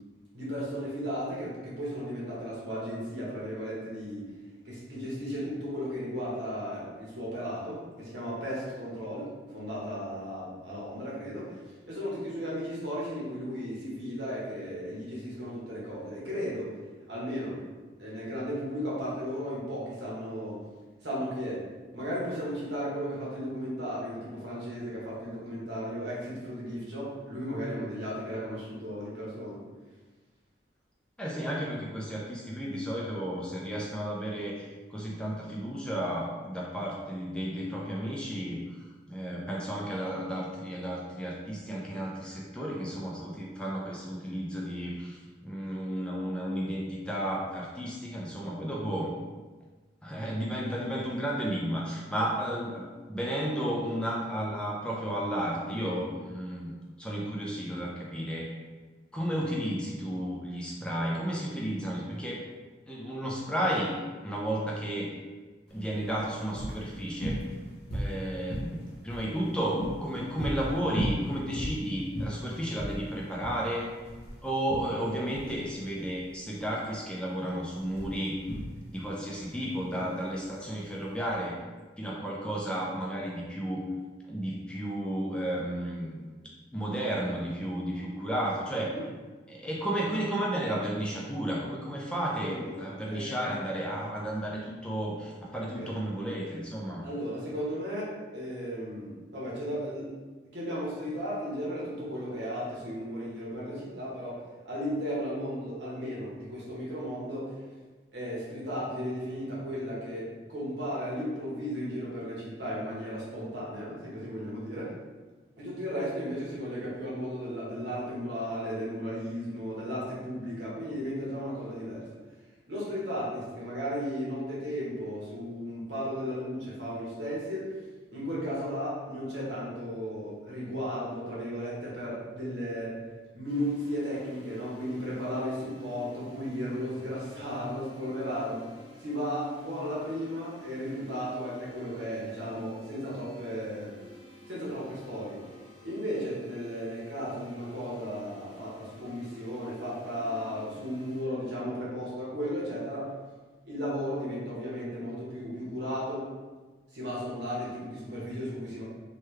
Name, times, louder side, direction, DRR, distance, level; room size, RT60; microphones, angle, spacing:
voice 1, 0.3-4.3 4.6-11.5 11.8-16.7 17.1-17.6 18.0-20.6 21.0-21.6 21.9-29.6 71.4-71.6 79.9-80.1 88.9-89.0 92.4-93.4 95.7-96.0 97.0-100.1 100.5-107.5 108.1-114.9 115.6-122.1 122.7-127.7 128.1-133.0 133.3-138.6 139.0-144.0 144.5-145.4 145.8-153.1 153.7-156.3 156.9-158.8, equal, 75° right, -6 dB, 1.0 m, -35 dB
voice 2, 31.2-38.6 39.1-49.1 50.0-58.5 59.1-62.4 62.9-64.0 64.2-65.1 65.7-67.4 67.9-73.9 74.4-78.4 78.9-81.5 82.0-83.9 84.3-86.3 86.7-89.0 89.5-97.0, right 1 dB, 5° left, -4 dB, 0.4 m, -33 dB
sound 1, 65.7-81.3, equal, 70° left, 0.8 m, -37 dB
sound 2, 133.5-151.2, left 1 dB, 30° left, 0.9 m, -51 dB
3.1 x 2.3 x 3.2 m, 1.3 s
head